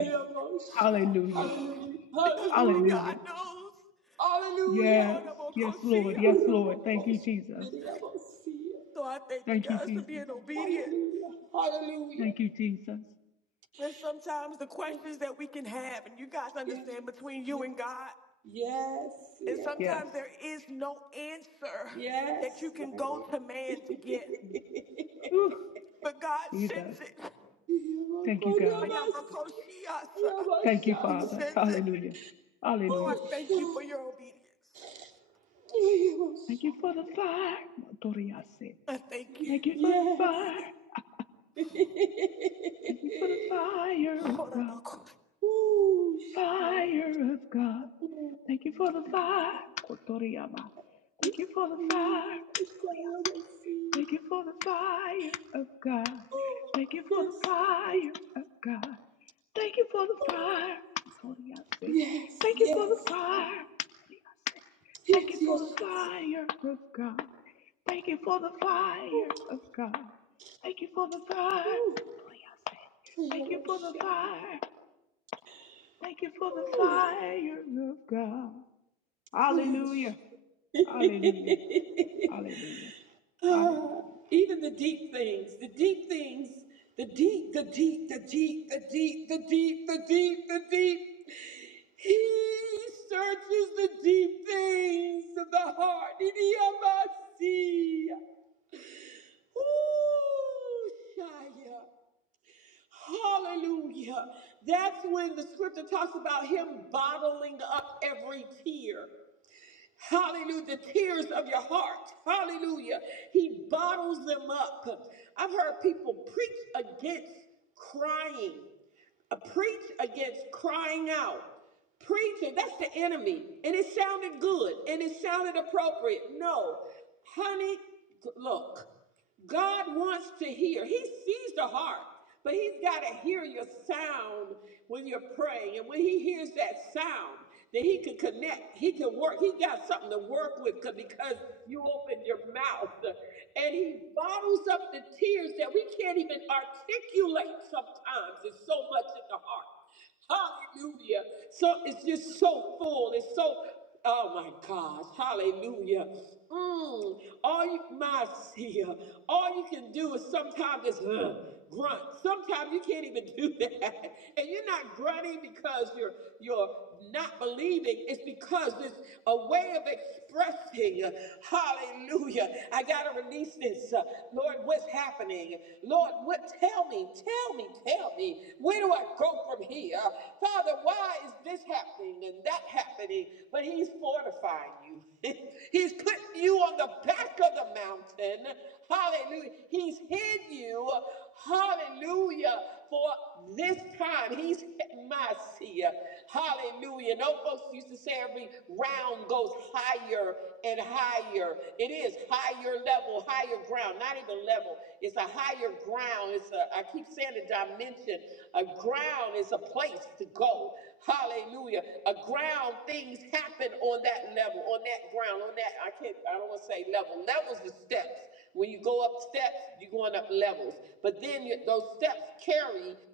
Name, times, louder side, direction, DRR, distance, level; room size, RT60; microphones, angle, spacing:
voice 1, 0.0-0.8 1.4-3.0 4.2-5.1 6.2-7.1 7.5-8.2 8.5-8.8 10.6-12.3 13.7-13.9 14.9-15.0 16.7-16.9 17.5-17.6 18.4-19.1 19.4-19.7 21.9-22.4 22.9-23.2 24.1-24.2 24.7-25.3 27.7-29.1 30.2-31.3 32.1-32.3 32.9-33.2 33.5-33.8 34.7-35.1 35.7-36.8 39.4-40.3 41.6-43.7 45.4-46.9 48.1-48.4 48.7-49.1 51.2-51.3 51.8-52.2 52.6-54.0 55.3-55.4 56.3-56.6 57.1-57.3 57.9-58.0 60.2-60.4 61.9-62.3 62.5-62.9 63.4-63.5 65.1-65.8 69.1-69.2 70.5-70.6 71.6-72.0 73.2-73.9 75.5-75.7 76.5-77.0 79.5-79.9 80.7-83.0 83.4-84.0 84.3-86.5 87.0-91.0 91.3-97.1 97.4-98.2 98.7-100.9 101.2-101.8 102.5-109.1 109.5-112.0 112.3-117.2 117.8-118.6 119.3-121.4 122.0-126.7 127.3-127.8 128.2-128.8 129.4-132.0 132.4-134.6 134.9-141.4 141.7-147.5 147.7-149.0 149.3-149.6 150.3-151.2 151.5-153.7 154.0-156.1 156.5-161.4 161.7-166.1 166.4-170.0 170.3-183.3 183.5-194.6 194.9-200.3 200.6-204.7 205.0-218.1 218.3-220.7 221.0-223.0, right 7 dB, 40° right, 3 dB, 3.7 m, -31 dB
voice 2, 0.7-1.5 2.5-3.1 4.7-5.2 5.6-7.7 9.5-10.2 12.2-13.0 19.8-20.0 25.3-25.6 26.5-26.9 28.2-28.9 30.6-32.1 32.6-33.1 36.5-38.7 39.5-41.0 43.0-44.7 46.3-47.9 48.5-50.7 51.2-52.4 53.9-56.2 56.7-59.0 59.5-60.8 61.2-61.9 62.4-63.6 64.1-64.2 64.5-64.6 65.1-67.3 67.9-70.1 70.6-71.8 72.4-74.6 76.0-78.6 79.3-80.1 80.9-81.5 82.3-82.9 83.5-83.8, left 11 dB, 35° left, 11 dB, 1.5 m, -31 dB
voice 3, 1.3-1.9 2.4-3.7 4.1-4.2 5.0-6.4 7.8-8.0 8.9-10.9 13.8-18.1 19.5-22.0 22.4-24.3 26.0-27.3 28.8-30.5 31.1-31.8 33.0-34.4 34.9-35.1 38.9-39.6 41.6-41.8 44.2-45.1, left 1 dB, ahead, 5 dB, 2.1 m, -40 dB
28.0 x 21.0 x 9.9 m, 0.85 s
supercardioid pair, 155°, 21 cm